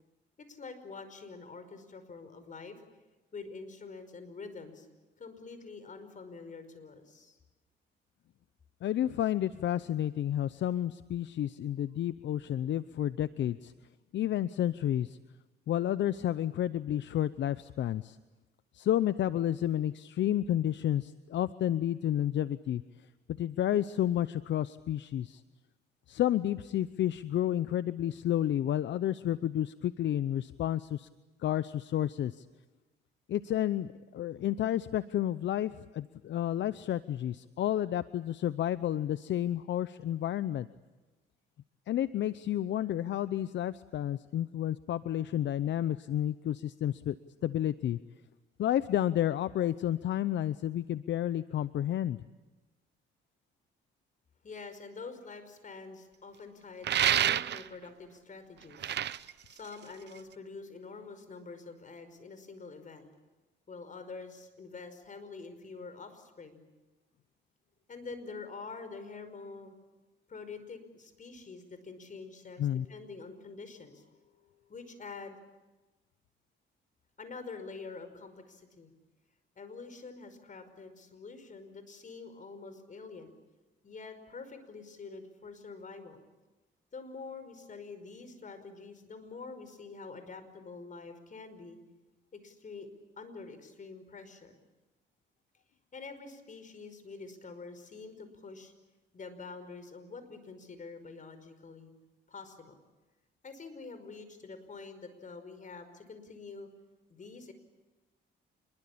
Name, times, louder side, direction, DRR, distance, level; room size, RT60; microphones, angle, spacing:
voice 1, 0.4-2.8 3.3-4.9 5.2-7.4 54.4-59.2 59.5-63.1 63.7-66.6 67.9-69.7 70.3-75.4 77.2-78.9 79.6-83.3 83.8-86.2 86.9-91.8 92.3-92.9 93.2-94.6 95.9-98.7 99.1-101.9 102.3-102.8 103.4-106.7 107.1-107.5, left 4 dB, 40° left, 10 dB, 5.3 m, -46 dB
voice 2, 8.8-13.7 14.1-15.2 15.7-18.2 18.7-22.8 23.4-25.4 26.1-31.1 31.4-32.4 33.3-40.7 41.9-47.2 47.4-48.0 48.6-52.2 72.6-72.9, left 11 dB, 65° left, 14 dB, 0.8 m, -31 dB
sound 1, 56.8-57.8 58.6-60.3, right 10 dB, 60° right, 0.9 m, -29 dB
27.5 x 22.5 x 8.7 m, 1.1 s
cardioid pair, 90°, 20 cm